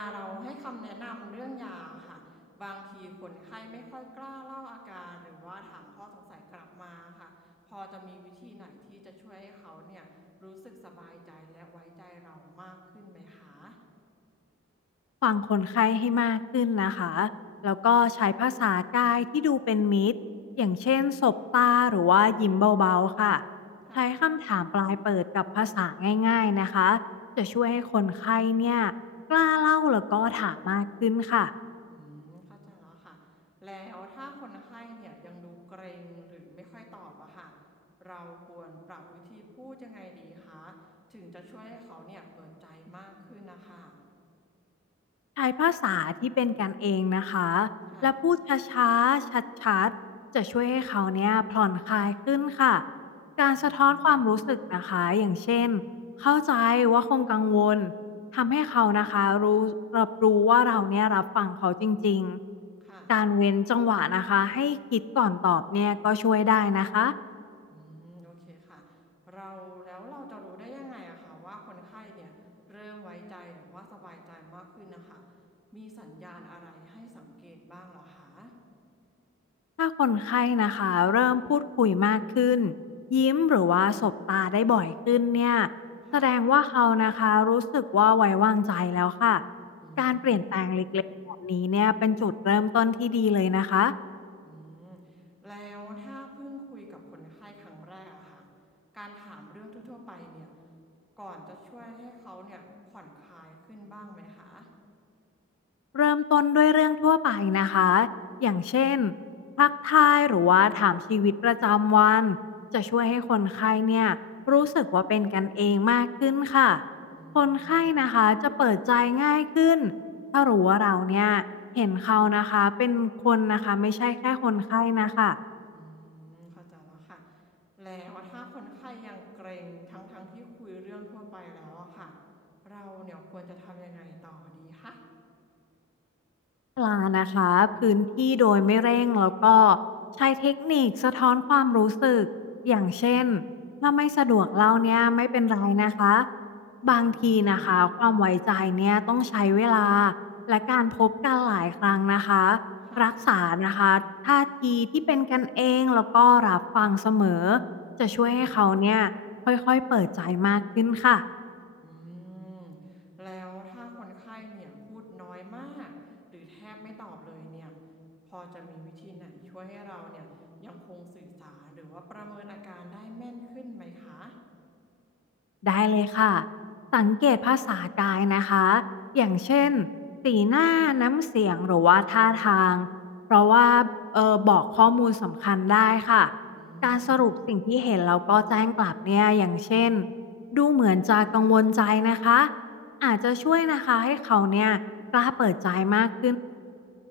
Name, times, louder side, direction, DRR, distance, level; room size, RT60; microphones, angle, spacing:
voice 1, 0.0-13.8 23.9-24.2 31.9-33.2 33.6-37.5 38.0-40.7 41.1-44.0 47.9-48.1 53.5-54.4 62.8-63.1 67.7-69.0 69.3-72.3 72.7-75.2 75.7-78.5 86.0-86.4 89.8-90.9 94.4-98.5 98.9-100.5 101.2-104.7 117.1-118.0 125.7-127.4 127.8-132.1 132.6-135.0 146.8-147.8 152.8-153.2 158.2-158.6 161.8-167.8 168.3-170.3 170.6-174.4 186.5-187.4, equal, ahead, 0 dB, 1.7 m, -46 dB
voice 2, 15.2-17.3 17.6-20.1 20.6-23.4 23.9-27.0 27.4-28.9 29.3-31.5 45.4-47.7 48.0-49.9 50.3-52.8 53.4-55.8 56.2-57.9 58.3-62.4 63.1-67.1 79.8-82.7 83.1-85.7 86.1-89.4 90.0-91.0 91.3-93.9 105.9-108.1 108.4-109.1 109.6-112.4 112.7-114.2 114.5-116.8 117.3-119.9 120.3-121.4 121.8-125.4 136.8-139.8 140.2-142.3 142.7-143.4 143.8-146.3 146.8-150.1 150.5-152.6 153.0-157.6 158.0-159.1 159.5-161.2 175.6-176.5 176.9-178.8 179.1-179.9 180.2-182.9 183.3-183.9 184.1-186.3 186.8-190.0 190.5-192.5 193.0-194.8 195.1-196.4, left 7 dB, 80° left, 17 dB, 0.3 m, -23 dB
14.5 x 8.6 x 6.4 m, 2.5 s
head